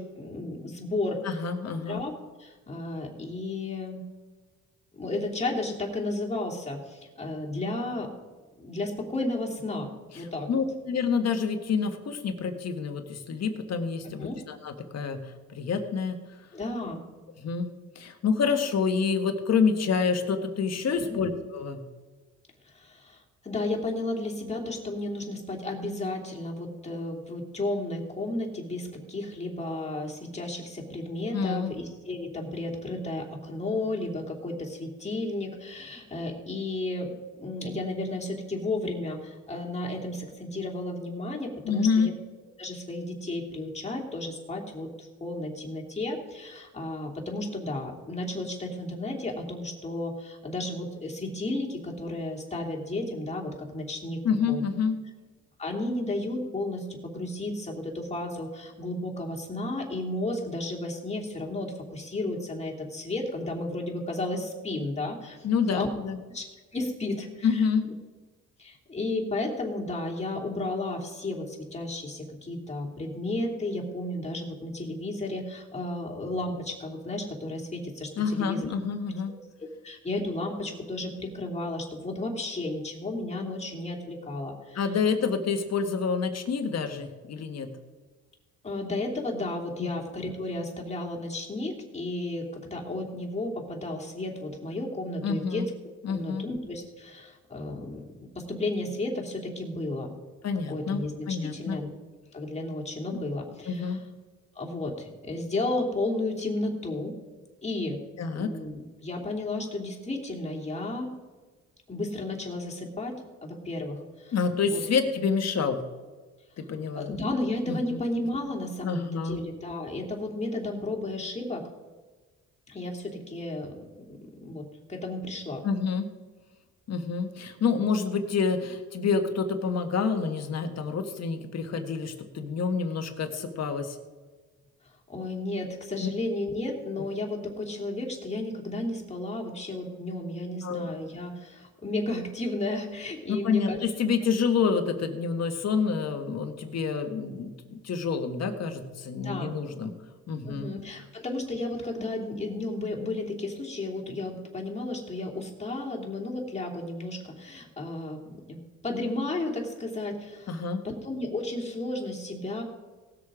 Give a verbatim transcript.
м, сбор Ага, ага. трав, а, и м, этот чай даже так и назывался, э, для для спокойного сна. Вот так Ну, вот. наверно, даже ведь и на вкус не противный. Вот если липа там есть, Мгм. обычно она такая приятная. Да. Мгм. Ну, хорошо. И вот кроме чая что-то ты еще Мгм. использовала? Да, я поняла для себя то, что мне нужно спать обязательно вот, э, в темной комнате без каких-либо светящихся предметов М. из серии там приоткрытое окно, либо какой-то светильник. Э, и, м, я, наверное, все-таки вовремя, э, на этом сакцентировала внимание, потому что я Мгм. даже своих детей приучать тоже спать вот в полной темноте. А, потому что, да, начала читать в интернете о том, что даже вот, э, светильники, которые ставят детям, да, вот как ночник Мгм, какой-то, мгм. они не дают полностью погрузиться в вот эту фазу глубокого сна, и мозг даже во сне всё равно вот фокусируется на этот свет, когда мы вроде бы, казалось, спим, да, Ну а да, он да. не спит. Мгм. И поэтому, да, я убрала все вот светящиеся какие-то предметы. Я помню, даже вот на телевизоре, а, лампочка, вот знаешь, которая светится, что Ага, телевизор ага, ага. включен в сеть. Я эту лампочку тоже прикрывала, чтоб вот вообще ничего меня ночью не отвлекало. А до этого ты использовала ночник даже или нет? А, до этого, да, вот М. я в коридоре оставляла ночник, и когда от него попадал свет вот в мою комнату и в Мгм, детскую комнату, мгм. ну, то есть, ам, поступление света всё-таки было. Какое-то Понятно, понятно. незначительное, как для ночи, но было. Мгм. А, вот, э, сделала полную темноту, и, Так. м, я поняла, что действительно я быстро начала засыпать, во-первых. А, то есть Вот. свет тебе мешал, ты А, поняла? да, но я этого не Мгм. понимала на самом-то Ага. деле, да. Это вот методом проб и ошибок я всё-таки, м, вот к этому пришла. Мгм, мгм. Ну, может быть, э, тебе кто-то помогал, ну, не знаю, там родственники приходили, чтоб ты днем немножко отсыпалась? Ой, нет, к М. сожалению, нет. Но я вот такой человек, что я никогда не спала вообще вот днем. Я не А. знаю, я мегаактивная, Ну, и мне понятно. То кажется есть тебе тяжело вот этот дневной сон, э, он тебе, м, т тяжелым, да, кажется, Да. ненужным? Мгм. Мгм. Потому что я вот когда дн днем бы были такие случаи, вот я понимала, что я устала, думаю: "Ну вот лягу немножко, а, м, подремаю", так сказать. Ага. Потом мне очень сложно себя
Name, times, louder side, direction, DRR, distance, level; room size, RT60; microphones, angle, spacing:
voice 1, 0.0-1.4 1.9-2.1 2.4-4.0 4.9-8.1 8.6-9.9 10.1-10.5 14.2-14.4 16.5-17.0 21.1-21.2 22.7-37.1 37.4-42.1 42.6-54.2 54.5-54.6 55.6-65.9 66.3-66.5 66.7-67.6 68.6-78.7 79.3-79.4 79.8-84.8 88.6-95.6 96.1-98.0 98.3-100.1 100.7-101.9 102.3-104.0 104.6-107.1 107.6-108.0 108.3-111.1 111.9-114.3 114.7-114.8 116.9-121.7 122.7-123.8 124.1-125.6 135.1-143.8 149.1-149.6 150.5-158.2 158.5-162.6, left 2 dB, 20° left, -1 dB, 2.8 m, -33 dB
voice 2, 1.2-2.0 10.2-16.2 17.4-17.7 18.0-21.8 31.3-31.7 41.6-42.1 54.2-55.0 65.4-66.2 67.4-67.8 78.2-79.3 84.8-87.7 89.8-89.9 95.2-95.7 96.0-96.5 100.4-101.0 101.3-101.8 103.7-104.0 108.2-108.5 114.3-115.8 116.6-117.1 117.7-118.0 118.8-119.4 125.6-126.1 126.9-134.0 136.0-136.1 140.6-141.0 143.3-149.9 150.3-150.7 160.5-160.8, left 5 dB, 60° left, 6 dB, 1.7 m, -28 dB
18.5 x 6.8 x 4.9 m, 1.3 s
cardioid pair, 90°, 30 cm